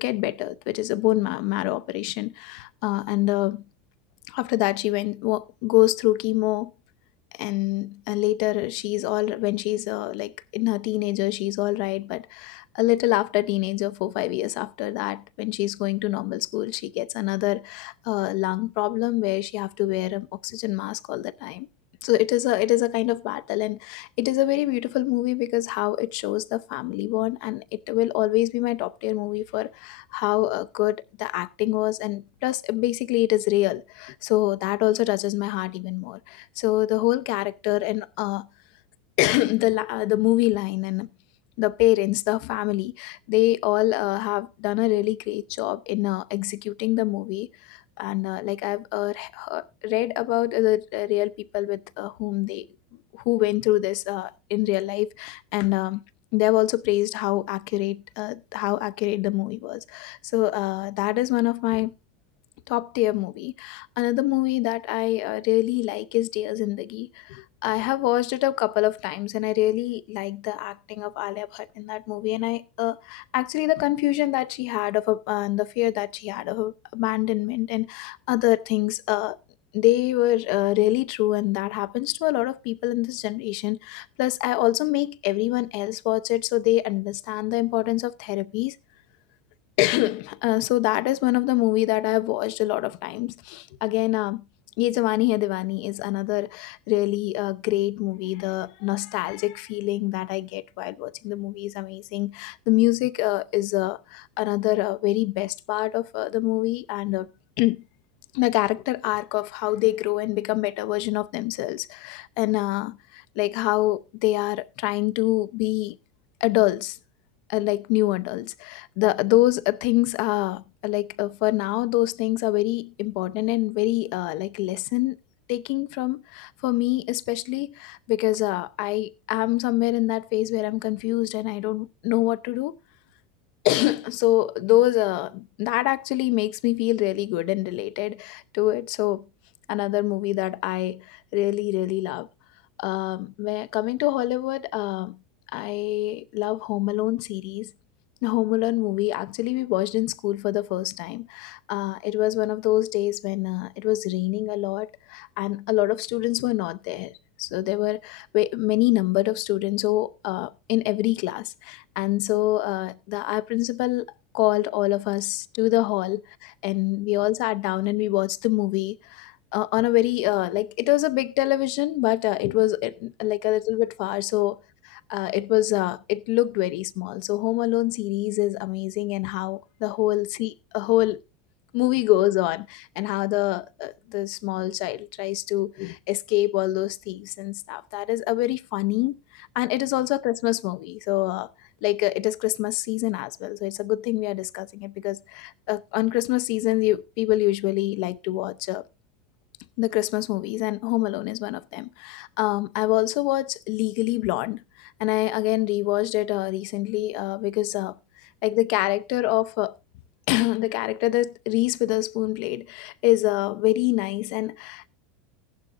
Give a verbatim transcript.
get better, which is a bone ma- marrow operation. Uh, and uh, after that, she went wo- goes through chemo, and uh, later she's all when she's uh, like in her teenager, she's all right. But a little after teenager, four five years after that, when she's going to normal school, she gets another uh, lung problem where she have to wear an oxygen mask all the time. So it is a it is a kind of battle, and it is a very beautiful movie because how it shows the family bond, and it will always be my top tier movie for how uh, good the acting was, and plus basically it is real, so that also touches my heart even more. So the whole character and uh, the la- the movie line and the parents, the family, they all uh, have done a really great job in uh, executing the movie. And uh, like I've uh, he- read about the uh, real people with uh, whom they who went through this uh, in real life, and um, they have also praised how accurate uh, how accurate the movie was. So uh, that is one of my top tier movie. Another movie that I uh, really like is Dear Zindagi. I have watched it a couple of times, and I really like the acting of Alia Bhatt in that movie. And I uh, actually the confusion that she had of a, uh, and the fear that she had of abandonment and other things. Uh, they were uh, really true, and that happens to a lot of people in this generation. Plus, I also make everyone else watch it so they understand the importance of therapies. Uh, so that is one of the movie that I have watched a lot of times. Again, um, Ye Jawani Hai Diwani is another really uh, great movie. The nostalgic feeling that I get while watching the movie is amazing. The music uh, is uh, another uh, very best part of uh, the movie, and uh, the character arc of how they grow and become better version of themselves, and uh, like how they are trying to be adults, uh, like new adults. The those uh, things are like uh, for now those things are very important and very uh, like lesson taking from for me, especially because uh, I am somewhere in that phase where I'm confused and I don't know what to do. So those uh, that actually makes me feel really good and related to it. So another movie that I really really love, um where coming to Hollywood, um I love Home Alone series. The Home Alone movie actually we watched in school for the first time. Uh, it was one of those days when uh, it was raining a lot, and a lot of students were not there. So there were wa- many number of students, so uh, in every class. And so uh, the our principal called all of us to the hall, and we all sat down and we watched the movie uh, on a very uh, like it was a big television, but uh, it was uh, like a little bit far. So uh, it was uh, it looked very small. So Home Alone series is amazing, and how the whole see a whole movie goes on, and how the uh, the small child tries to escape all those thieves and stuff. That is a very funny, and it is also a Christmas movie. So uh, like uh, it is Christmas season as well, so it's a good thing we are discussing it, because uh, on Christmas season you people usually like to watch uh, the Christmas movies, and Home Alone is one of them. Um, I've also watched Legally Blonde, and I again rewatched it uh, recently uh, because uh, like the character of uh, the character that Reese Witherspoon played is uh, very nice, and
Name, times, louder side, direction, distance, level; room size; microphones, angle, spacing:
voice 1, 0.0-3.6 4.3-6.7 7.3-21.7 22.0-38.5 39.2-41.1 41.6-52.7 53.1-56.0 56.3-61.9 62.7-79.4 79.7-88.8 89.8-94.4 94.8-107.3 107.6-107.8 108.3-116.0 116.4-117.0 117.5-125.2 125.5-132.7 133.6-139.2 139.7-142.3 142.8-145.2 145.5-147.7 148.2-174.5 174.9-181.2 181.7-189.2 189.6-191.5 191.8-198.8 199.8-208.0 208.4-209.8 210.3-214.9, left 19 dB, 60° left, 0.6 m, -25 dB
15.0 x 11.5 x 2.5 m
supercardioid pair, 135°, 4 cm